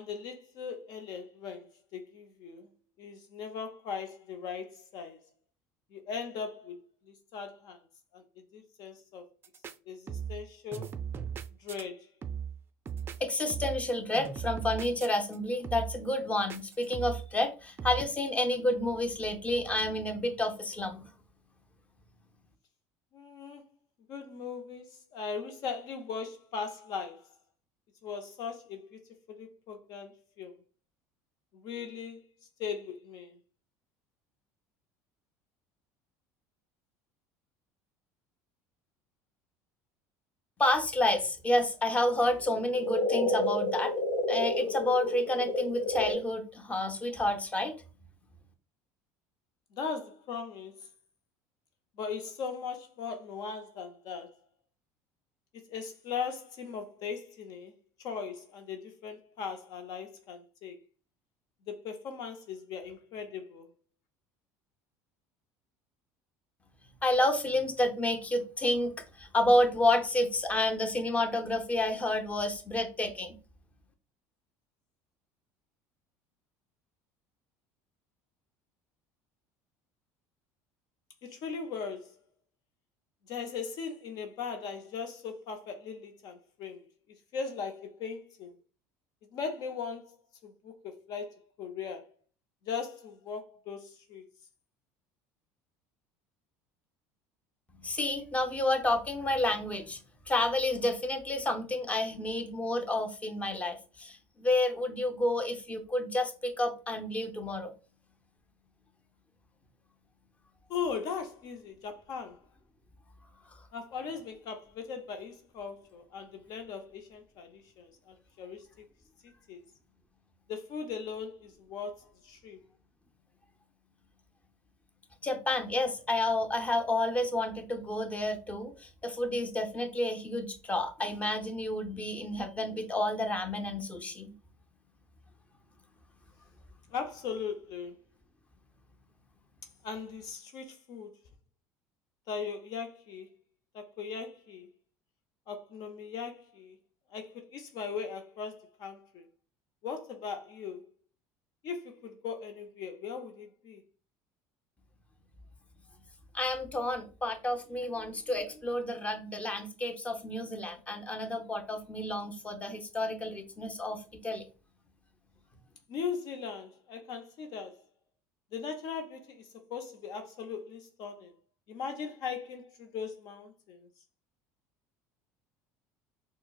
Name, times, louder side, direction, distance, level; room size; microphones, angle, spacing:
voice 1, 0.0-2.7 3.0-5.2 5.9-6.8 7.1-7.8 8.1-8.2 8.5-9.3 9.9-10.9 11.6-12.1 23.1-23.6 24.1-27.3 28.0-29.0 29.3-30.1 30.4-30.5 31.5-32.2 32.6-33.4 49.7-50.9 52.0-54.3 55.7-57.7 58.0-60.8 61.7-63.7 81.2-82.1 83.3-86.8 87.3-88.5 89.3-90.2 90.4-92.1 92.7-94.2 110.7-112.4 113.7-118.8 119.5-119.6 120.5-122.6 136.9-138.0 139.8-141.1 142.3-143.3 143.7-144.7 145.5-146.8 147.1-149.3 149.8-150.9 151.6-153.8 165.9-167.8 168.5-171.3 171.7-173.9, left 6 dB, 60° left, 0.5 m, -39 dB
sound 1, 9.4-9.7 10.1-10.5 10.7-11.8 12.2-12.6 12.9-13.9 14.1-15.4 15.6-16.0 16.5-17.3 17.8-18.1, right 7 dB, 30° right, 0.4 m, -38 dB
voice 2, 13.2-21.1 40.6-43.9 44.3-47.7 67.0-73.3 97.8-100.0 100.3-107.7 125.2-134.3 156.3-164.4, left 1 dB, 20° left, 0.7 m, -30 dB
sound 2, 42.4-46.1, left 1 dB, 35° left, 1.1 m, -30 dB
4.4 x 2.0 x 2.3 m
supercardioid pair, 90°, 8 cm